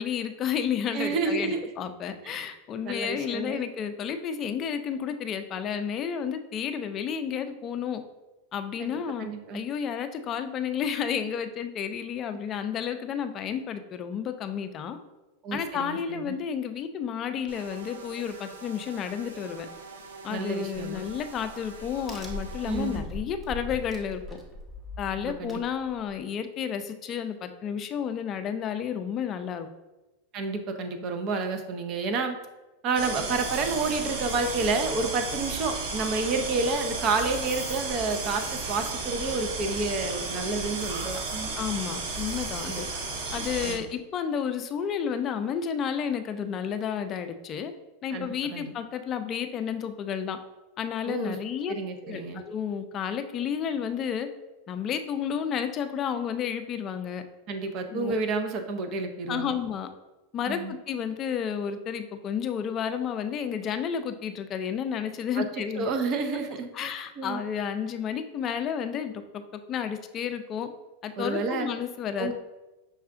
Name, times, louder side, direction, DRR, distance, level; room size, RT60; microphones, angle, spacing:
voice 1, 0.0-8.0 8.5-9.3 9.5-15.0 15.5-19.7 20.2-24.2 25.0-29.7 41.6-42.9 43.3-47.7 48.0-50.4 50.8-51.7 52.0-54.3 54.7-57.2 57.9-58.2 59.3-59.9 60.3-65.9 66.7-70.7 71.0-72.3, left 8 dB, 35° left, 8 dB, 0.4 m, -31 dB
voice 2, 0.9-1.6 2.2-2.4 2.8-3.7 8.8-9.6 15.4-16.4 20.3-21.0 22.6-23.0 25.4-25.6 30.3-32.4 32.8-41.6 42.7-42.8 43.6-43.8 48.1-48.7 51.1-51.3 51.7-52.4 57.5-59.5 60.5-60.7 65.4-65.5 65.8-66.9 67.2-67.4 71.2-71.7 72.2-72.3, right 4 dB, 40° right, 5 dB, 0.6 m, -30 dB
sound 1, 17.5-23.0, right 4 dB, 90° right, 0.6 m, -45 dB
Crack, 20.7-26.2, left 2 dB, 10° right, 0.8 m, -41 dB
sound 2, 32.9-43.7, right 3 dB, 65° right, 1.2 m, -33 dB
5.6 x 2.4 x 3.6 m, 1.1 s
hypercardioid pair, 120°, 0 cm